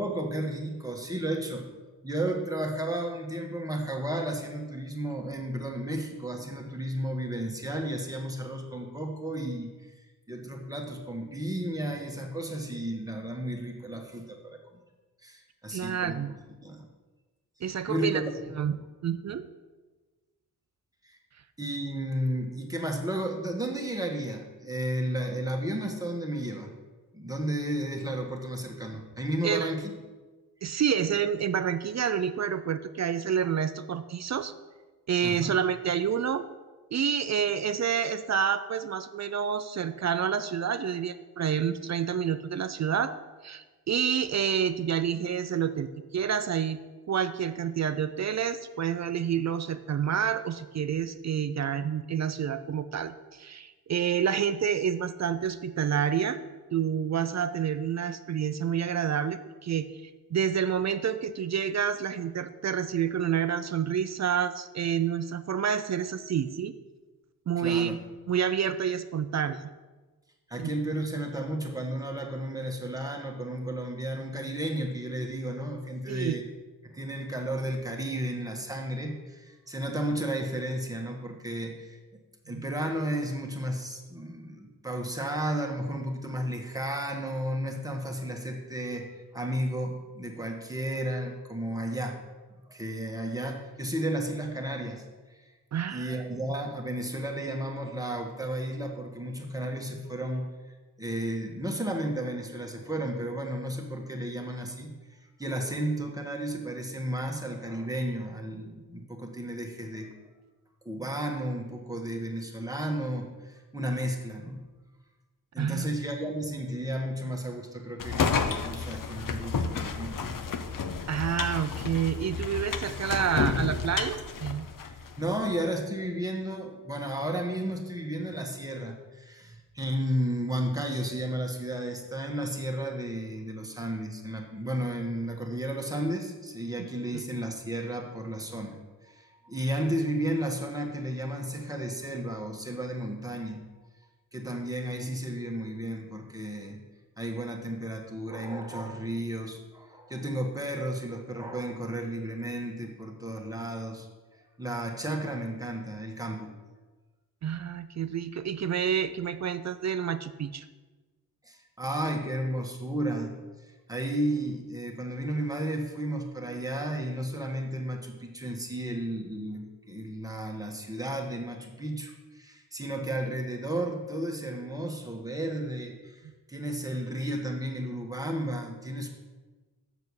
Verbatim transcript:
Poco, qué rico, sí lo he hecho. Yo trabajaba un tiempo en Majagual haciendo turismo, en, perdón, en México, haciendo turismo vivencial y hacíamos arroz con coco y, y otros platos con piña y esas cosas y la verdad muy rico la fruta para comer. Así Claro, como, nada, esa muy rico. combinación. Ujú. ¿Y, y qué más? Luego, ¿dó- ¿dónde llegaría? El, el avión hasta dónde me lleva? ¿Dónde es el aeropuerto más cercano? ¿Ahí mismo Eh, Barranquilla? sí, es en, en Barranquilla, el único aeropuerto que hay es el Ernesto Cortizos, eh, Ajá. solamente hay uno y eh, ese está pues más o menos cercano a la ciudad, yo diría que por ahí unos treinta minutos de la ciudad. Y eh, tú ya eliges el hotel que quieras, hay cualquier cantidad de hoteles, puedes elegirlo cerca al mar o si quieres eh, ya en, en la ciudad como tal. Eh, la gente es bastante hospitalaria, tú vas a tener una experiencia muy agradable porque desde el momento en que tú llegas, la gente te recibe con una gran sonrisa, eh, nuestra forma de ser es así, ¿sí? Claro. Muy, muy abierta y espontánea. Aquí en Perú se nota mucho cuando uno habla con un venezolano, con un colombiano, un caribeño, que yo les digo, ¿no? Gente Sí, de, que tiene el calor del Caribe en la sangre, se nota mucho la diferencia, ¿no? Porque el peruano es mucho más mm, pausado, a lo mejor un poquito más lejano, no es tan fácil hacerte amigo de cualquiera como allá, que allá, yo soy de las Islas Canarias. Y ah, allá a Venezuela le llamamos la octava isla porque muchos canarios se fueron, eh, no solamente a Venezuela se fueron, pero bueno, no sé por qué le llaman así. Y el acento canario se parece más al caribeño, al, un poco tiene dejes de cubano, un poco de venezolano, una mezcla, ¿no? ah, Entonces yo allá me sentiría mucho más a gusto, creo que incluso aquí en Perú. ah, ok. ¿Y tú vives cerca a la, a la playa? No, y ahora estoy viviendo, bueno, ahora mismo estoy viviendo en la sierra. En Huancayo se llama la ciudad, está en la sierra de, de los Andes, en la- bueno, en la cordillera de los Andes, sí, y aquí le dicen la sierra por la zona. Y antes vivía en la zona que le llaman ceja de selva o selva de montaña, que también ahí sí se vive muy bien porque hay buena temperatura, hay muchos ríos. Yo tengo perros y los perros pueden correr libremente por todos lados. La chacra me encanta, el campo. Ah, qué rico. ¿Y qué me, qué me cuentas del Machu Picchu? Ay, qué hermosura. Ahí, eh, cuando vino mi madre, fuimos por allá y no solamente el Machu Picchu en sí, el- el- la, la ciudad de Machu Picchu, sino que alrededor todo es hermoso, verde. Tienes el río también, el Urubamba, tienes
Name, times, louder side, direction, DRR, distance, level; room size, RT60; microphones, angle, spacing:
voice 1, 0.0-1.6 2.0-9.7 10.3-14.8 15.2-16.2 16.6-16.9 17.6-18.3 21.0-21.2 21.6-26.7 27.1-29.8 33.4-33.5 35.2-35.5 67.6-68.0 70.5-76.4 76.8-82.0 82.5-92.2 92.7-95.0 95.3-95.4 95.9-100.5 101.0-104.9 105.4-110.1 110.8-114.6 115.5-120.4 121.0-121.1 124.8-138.8 139.0-143.6 144.3-146.8 147.2-154.1 154.6-156.5 161.4-163.4 163.9-176.2 176.5-179.1, right 1 dB, 10° right, 1 dB, 1.4 m, -33 dB
voice 2, 15.7-16.3 17.6-18.2 18.6-18.8 19.0-19.5 29.4-29.7 30.6-34.5 35.1-36.4 36.9-43.1 43.4-45.9 46.1-46.8 47.1-56.4 56.7-66.7 67.5-68.0 68.3-69.6 70.6-70.7 76.1-76.4 82.5-82.6 95.7-96.2 115.6-115.9 121.1-124.7 136.8-136.9 157.4-160.7, right 8 dB, 45° right, 11 dB, 0.5 m, -28 dB
sound 1, 118.0-125.2, left 5 dB, 60° left, 0.8 m, -31 dB
7.0 x 6.7 x 6.4 m, 1.3 s
cardioid pair, 95°, 37 cm